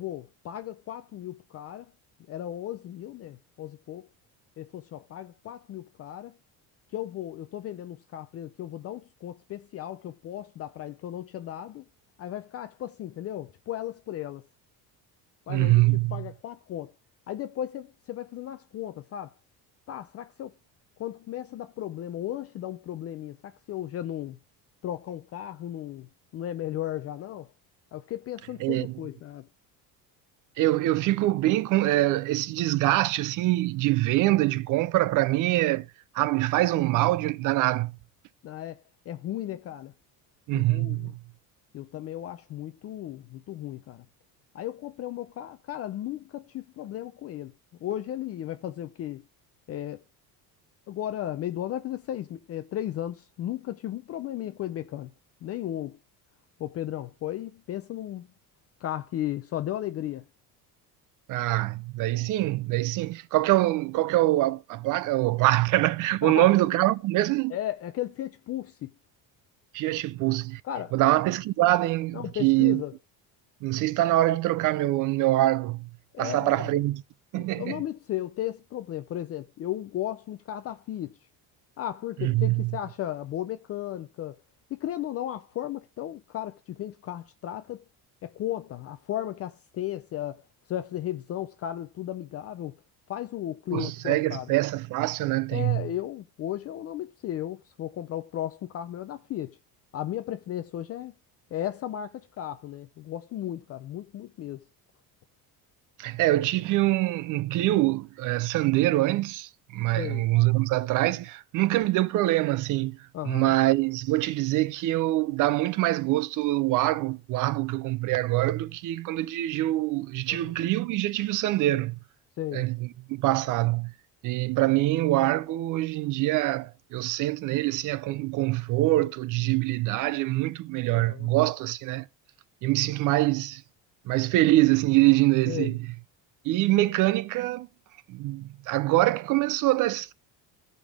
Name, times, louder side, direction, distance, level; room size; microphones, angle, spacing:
voice 1, 0.0-1.9 2.3-4.1 4.6-6.4 6.9-11.8 12.2-14.4 15.5-15.8 16.1-16.9 17.3-19.3 19.9-20.5 21.0-24.4 24.8-26.1 26.3-27.5 27.9-29.5 38.4-38.8 39.1-39.9 40.5-41.1 41.7-44.0 44.5-47.5 47.8-49.2 49.7-50.0 50.9-55.1 55.4-56.0 56.6-58.3 58.8-60.2 66.2-66.5 67.5-68.9 70.6-70.9 72.1-72.9 76.1-76.7 77.3-81.2 81.8-84.4 84.7-87.8 88.2-90.4 90.7-92.8 93.1-94.5 95.5-99.6 99.9-101.1 101.5-104.6 109.9-110.2 113.1-113.5 120.3-120.4 122.4-122.7 130.9-131.3 135.5-135.8, left 12 dB, 35° left, 0.5 m, -35 dB
voice 2, 15.5-16.2 28.6-28.9 30.6-35.9 36.1-38.0 40.5-41.1 61.3-67.6 69.7-70.6 70.9-72.8 73.6-75.9 76.2-77.0 77.3-77.8 82.2-82.8 93.7-95.9 106.0-113.0 113.2-122.0 122.5-123.9 124.2-132.1 132.6-133.6 134.1-135.8 136.4-137.7 138.1-140.1, right 17 dB, 50° right, 0.5 m, -24 dB
15.5 x 5.3 x 3.5 m
cardioid pair, 175°, 42 cm